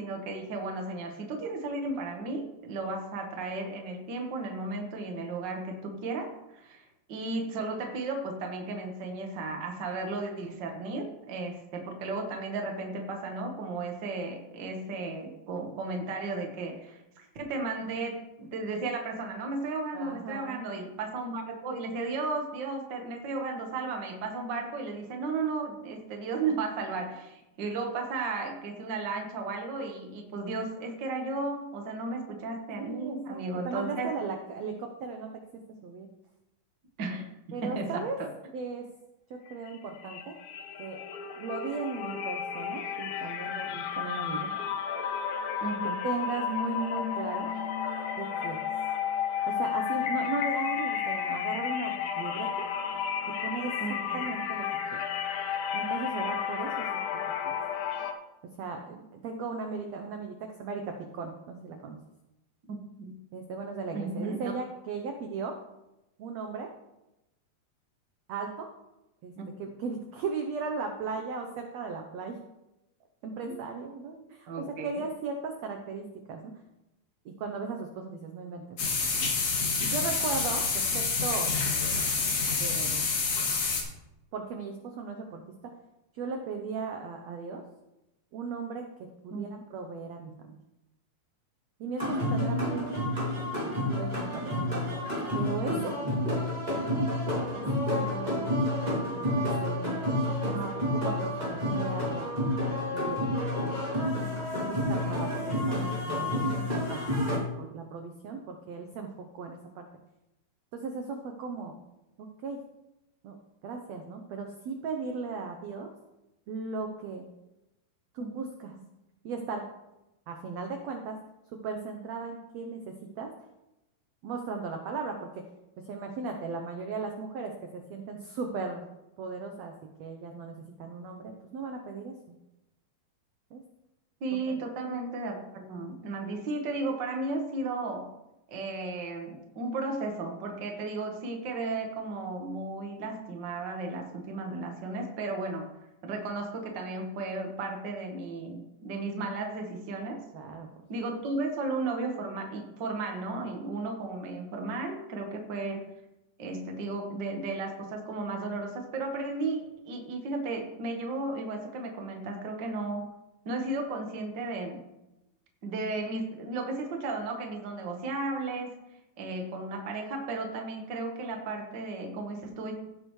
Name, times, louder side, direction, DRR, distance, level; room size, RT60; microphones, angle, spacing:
voice 1, 0.0-34.1 37.0-38.3 45.6-45.9 53.8-54.2 62.7-63.1 63.9-64.5 69.4-69.5 73.4-73.6 74.5-75.0 89.3-89.5 100.5-101.1 118.2-118.3 134.2-138.1 138.5-145.7 146.0-150.2 150.9-155.9 156.4-163.1 163.4-164.8 165.6-168.8 169.2-172.7, right 3 dB, 55° right, 2 dB, 1.2 m, -34 dB
voice 2, 19.9-20.7 32.8-36.1 37.5-38.2 38.5-38.9 39.3-40.3 40.8-41.0 41.4-44.5 46.0-47.5 48.2-48.6 49.5-52.7 53.3-53.8 54.1-55.0 55.7-56.9 57.4-57.5 58.6-62.0 63.3-65.5 66.2-66.7 68.3-68.7 69.2-69.3 69.6-72.4 73.2-76.5 77.2-78.6 79.8-81.5 82.6-83.1 84.3-85.4 86.1-87.6 88.3-88.8 89.2-90.6 91.8-92.9 93.6-95.0 95.3-95.9 97.5-97.6 97.9-98.5 99.3-100.6 101.0-102.3 102.9-103.2 104.0-104.1 104.7-109.9 110.7-111.7 112.2-112.6 113.2-113.4 113.6-115.9 116.5-117.3 118.1-118.7 119.2-119.7 120.3-121.2 121.6-123.3 124.2-125.4 125.9-128.9 129.2-129.7 130.0-132.3 133.5-133.6 134.5-134.6 150.3-150.7, right 4 dB, 80° right, 4 dB, 1.5 m, -37 dB
sound 1, 39.5-39.8 40.0-58.1, left 8 dB, 80° left, 2.5 m, -32 dB
sound 2, 78.8-83.8, left 4 dB, 50° left, 2.4 m, -28 dB
sound 3, 92.0-107.4, left 1 dB, 15° right, 2.0 m, -29 dB
16.5 x 6.6 x 3.2 m, 0.93 s
omnidirectional pair, 4.2 m